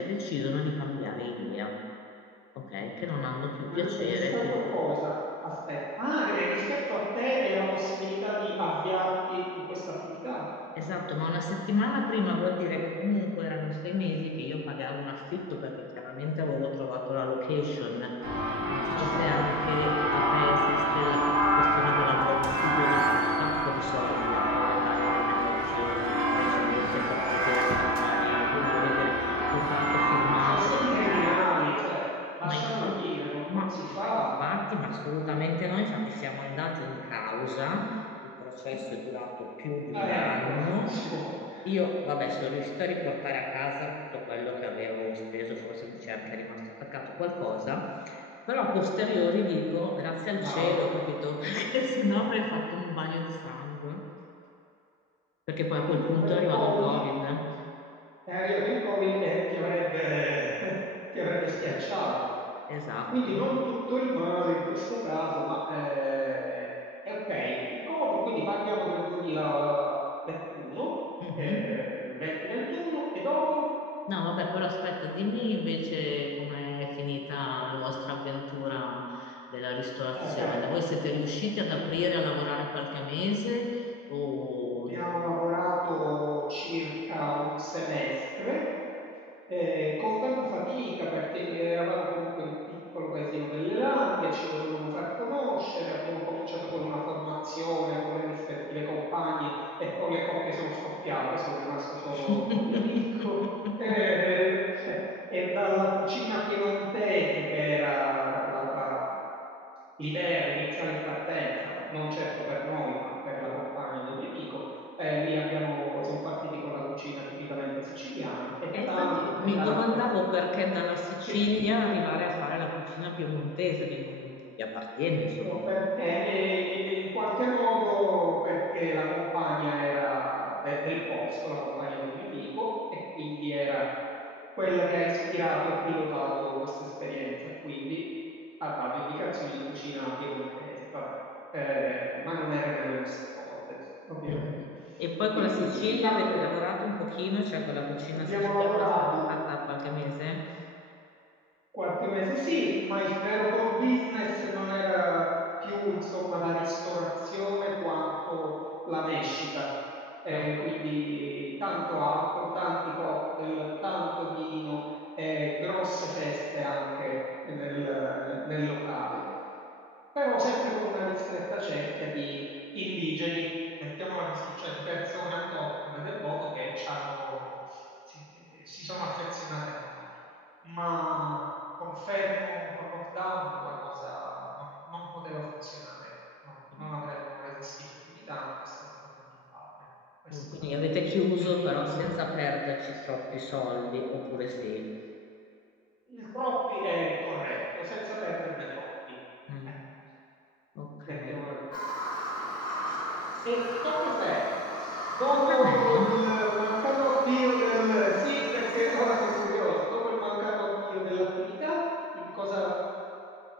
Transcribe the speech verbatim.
decidono di cambiare idea, okay, che non hanno più Ri piacere che rispetto a cosa? Aspetta. Ah, e rispetto a te e alla possibilità di avviarti in questa attività? esatto, ma una settimana prima vuol dire che comunque erano sei mesi che io pagavo un affitto, perché chiaramente avevo trovato la location. Non so se anche da te esiste la questione dell'affitto di un sacco di soldi a prenotare un negozio, residenze proprietarie, devi vedere il contratto Ma firmato. soldi criminali, cioè, Ma lasciamolo infa dire, non non ma si ma fa. infatti, ma assolutamente no, infatti siamo andati in causa, il processo è durato più di un Eh, ecco, anno. benissimo. Io vabbè, son riuscita a riportare a casa tutto quello che avevo speso, forse mi c'è anche rimasto attaccato qualcosa, però a posteriori dico: "Grazie al cielo", Bravo. capito, perché se no avrei fatto un bagno di sangue, perché poi a quel Quindi punto è quel arrivato il Covid Covid. è arrivato il Covid e ti avrebbe ti avrebbe schiacciato. Quindi Esatto. non tutto il male in questo caso, ma, ehm, è okay. Il Covid, quindi parliamo del duemilaventuno, Mh-mh. ehm, venti ventuno e dopo? No vabbè, però aspetta, dimmi invece com'è finita la vostra avventura della Eh beh, ristorazione. Voi siete riusciti ad aprire, a lavorare qualche mese o abbiamo lavorato circa un semestre, ehm, con tanta fatica perché eravamo comunque in un piccolo paesino delle Langhe, ci dovevamo far conoscere, abbiamo cominciato con una formazione con le rispettive compagne e poi le coppie sono scoppiate, sono rimasto solo con l'amico. Ehm, e dalla cucina piemontese, che era la la l'idea iniziale in partenza, non certo per noi, ma per la compagna del mio amico, eh, lì abbiamo siamo partiti con la cucina tipicamente siciliana e E infatti tante mi altre. domandavo perché dalla Sì. Sicilia arrivare a fare la cucina piemontese, che non non vi appartiene O insomma. perché, ehm, e in qualche modo perché la compagna era de del posto, la compagna del mio amico, e quindi era quella che ha ispirato e pilotato questa esperienza. Quindi ha dato indicazioni di cucina piemontese, vabbè, ehm, ma non era nelle nostre corde, Mh-mh. ovviamente. E poi con la Quindi sì, Sicilia avete tante lavorato un pochino, cioè con la cucina abbiamo siciliana siete lavorato stata qualche mese? qualche mese, sì, ma il vero core business non era più, insomma, la ristorazione quanto la mescita. Eh, Ah-ah. quindi tanto alcol, tanti cocktail, tanto vino, e grosse feste anche nel, nel locale, però sempre con una ristretta cerchia di indigeni, mettiamola così, cioè di persone autoctone del luogo che c'hanno- si, si sono affezionate a noi. Ma col fermo, col lockdown, la cosa non, non poteva funzionare. Non, non avremmo resistito più di tanto, è stata una cosa infame. Mh, quindi Questo avete chiuso però definitivamente. senza perderci troppi soldi, oppure sì? Il troppi è corretto, senza perderne troppi. Mh, Ecco, okay. mettiamola così. E tocca a te. Tocca a Dopo me? il mancato avvio del sì, perché ora sono curioso, dopo il mancato avvio dell'attività, in cosa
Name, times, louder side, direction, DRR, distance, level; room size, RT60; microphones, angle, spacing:
voice 1, 0.0-1.7 2.6-4.7 10.8-21.2 21.6-26.0 26.3-31.2 32.4-33.0 33.5-37.9 38.2-41.0 41.6-54.0 55.5-57.6 61.4-61.7 62.7-63.4 71.2-71.7 74.1-85.2 102.0-104.0 118.7-125.9 144.3-144.7 145.0-150.4 160.3-160.6 186.7-186.9 190.3-194.9 199.5-199.7 200.8-201.5 205.3-206.1, left 4 dB, 80° left, 2 dB, 0.5 m, -31 dB
voice 2, 3.7-5.1 5.4-10.4 18.8-19.3 30.4-32.0 32.4-34.4 39.9-41.7 50.4-50.8 55.8-57.0 58.3-60.7 61.1-62.3 63.1-66.7 67.0-69.9 70.3-70.9 71.4-73.6 77.5-77.7 80.1-80.6 81.6-81.8 84.9-88.6 89.5-98.4 98.7-103.4 103.8-104.6 104.9-105.0 105.3-109.0 110.0-114.6 115.0-118.5 118.9-119.3 119.6-119.8 121.2-121.3 125.4-132.7 133.1-133.8 134.6-137.3 137.6-138.0 138.6-141.1 141.5-143.7 144.1-144.5 145.5-146.4 148.1-149.3 151.7-155.3 155.6-158.5 158.9-159.7 160.2-164.8 165.2-167.1 167.4-169.2 170.1-172.4 172.7-173.5 173.8-180.0 180.6-181.5 181.8-186.1 186.4-187.7 188.1-188.8 189.5-189.7 190.2-190.4 191.5-192.0 196.1-198.9 199.6-199.7 201.1-201.7 203.4-204.4 205.1-211.8 212.1-212.7, equal, 30° right, -8 dB, 1.2 m, -30 dB
sound 1, 18.2-31.4, equal, 85° right, 1.2 m, -27 dB
sound 2, 22.2-24.3 24.8-24.9 25.3-28.1, right 4 dB, 60° right, 0.4 m, -45 dB
Bird vocalization bird call bird song, 201.7-209.5, equal, 25° left, 0.8 m, -36 dB
3.5 x 2.6 x 3.6 m, 2.6 s
cardioid pair, 110°, 17 cm